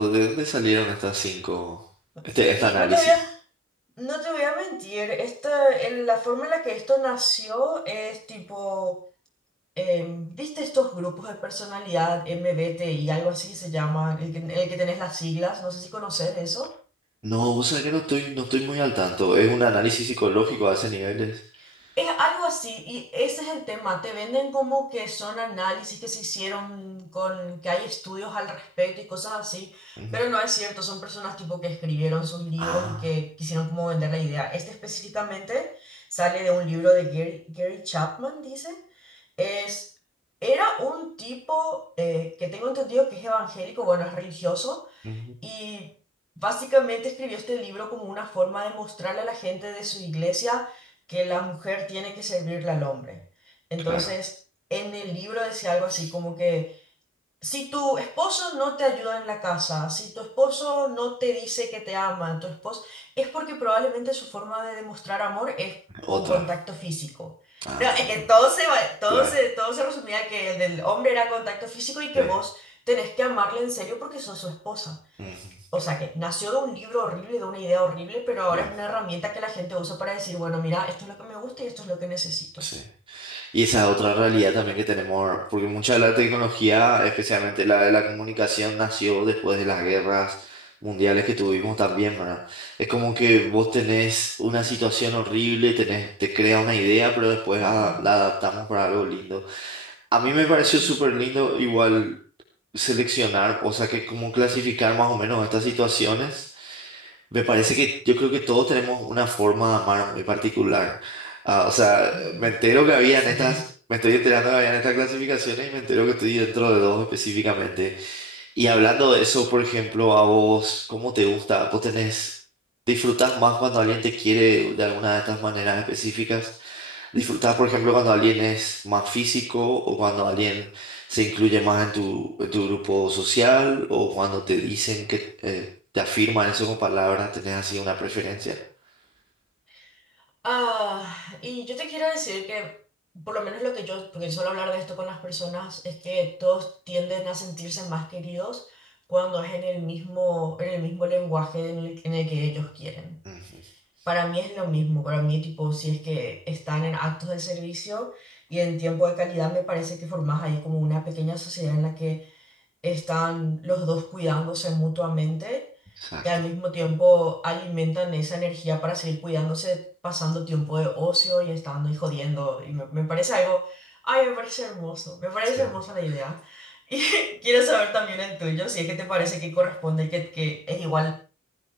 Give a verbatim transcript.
¿De dónde salieron estas cinco, este, este Y no te voy análisis? a, no te voy a mentir, esta, en la forma en la que esto nació es tipo, em, ¿viste estos grupos de personalidad M B T I, algo así se llama, el que, el que tenés las siglas? No sé si conoces eso. No, vos sabés que no estoy, no estoy muy al tanto. Es un análisis psicológico a ese niveles. Es algo así, y ese es el tema. Te venden como que son análisis que se hicieron con, que hay estudios al respecto y cosas así, Ujú. pero no es cierto, son personas tipo que escribieron sus libros y Ah, que quisieron como vender la idea. Este específicamente sale de un libro de Gary, Gary Chapman, dice. Es, era un tipo eh, que tengo entendido que es evangélico, bueno, es religioso, ujú. y básicamente escribió este libro como una forma de mostrarle a la gente de su iglesia que la mujer tiene que servirle al hombre. Claro. Entonces, en el libro decía algo así como que si tu esposo no te ayuda en la casa, si tu esposo no te dice que te ama, tu esposo, es porque probablemente su forma de demostrar amor es con Otra. contacto físico. No, es que Ah, todo se, todo claro. se, todo se resumía que el del hombre era contacto físico y Sí. que vos tenés que amarle en serio porque sos su esposa. Ujú. O sea que nació de un libro horrible, de una idea horrible, pero ahora es Claro. una herramienta que la gente usa para decir, bueno, mira, esto es lo que me gusta y esto es lo que necesito. Sí. Y esa es otra realidad también que tenemos, porque mucha de la tecnología, especialmente la de la comunicación, nació después de las guerras mundiales que tuvimos también, ¿verdad? Es como que vos tenés una situación horrible, tenés, te crea una idea, pero después a- Ujú. la adaptamos para algo lindo. A mí me pareció súper lindo igual seleccionar, o sea, que como clasificar más o menos estas situaciones. Me parece que yo creo que todos tenemos una forma de amar muy particular. Ah, o sea, me Mm, entero que habían sí. estas, me estoy enterando que habían estas clasificaciones y me entero que estoy dentro de dos específicamente. Y hablando de eso, por ejemplo, a vos, ¿cómo te gusta? ¿Vos tenés, disfrutás más cuando alguien te quiere de alguna de estas maneras específicas? ¿Disfrutás, por ejemplo, cuando alguien es más físico o cuando alguien se incluye más en tu, en tu grupo social o cuando te dicen que eh, te afirman eso con palabras, tenés así una preferencia? Ah, y yo te quiero decir que, por lo menos lo que yo, porque suelo hablar de esto con las personas, es que todos tienden a sentirse más queridos cuando es en el mismo, en el mismo lenguaje en el, en el que ellos quieren. Ujú. Para mí es lo mismo, para mí tipo, si es que están en actos de servicio y en tiempo de calidad, me parece que formás ahí como una pequeña sociedad en la que están los dos cuidándose mutuamente y al Exacto. mismo tiempo alimentan esa energía para seguir cuidándose, pasando tiempo de ocio y estando y jodiendo. Y me, me parece algo, ay, me parece hermoso, me parece Sí. hermosa la idea. Y quiero saber también el tuyo, si es que te parece que corresponde, que, que es igual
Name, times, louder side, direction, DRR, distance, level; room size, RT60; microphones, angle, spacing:
voice 1, 0.0-1.8 2.2-3.1 17.2-21.4 30.0-30.2 32.6-33.0 45.0-45.4 53.9-54.0 55.9-56.0 66.1-66.4 67.6-67.8 69.1-69.3 72.1-72.3 75.2-75.5 78.5-78.7 82.6-82.8 83.1-102.2 102.7-113.6 113.9-122.3 122.9-135.6 135.9-138.6 153.2-153.4 166.0-166.2, right 2 dB, 25° right, 0 dB, 3.1 m, -22 dB
voice 2, 2.6-3.3 4.0-9.0 9.8-16.7 22.0-39.8 40.4-45.1 45.4-45.9 46.4-53.2 53.7-54.3 54.7-56.7 57.4-65.8 66.1-75.0 75.7-82.7 97.6-98.1 100.8-100.9 112.1-112.3 113.3-113.6 139.7-139.8 140.4-142.7 143.1-153.2 154.1-162.2 162.8-165.6 166.2-181.1, equal, 5° left, 0 dB, 6.9 m, -27 dB
19.5 x 15.0 x 4.7 m, 0.36 s
head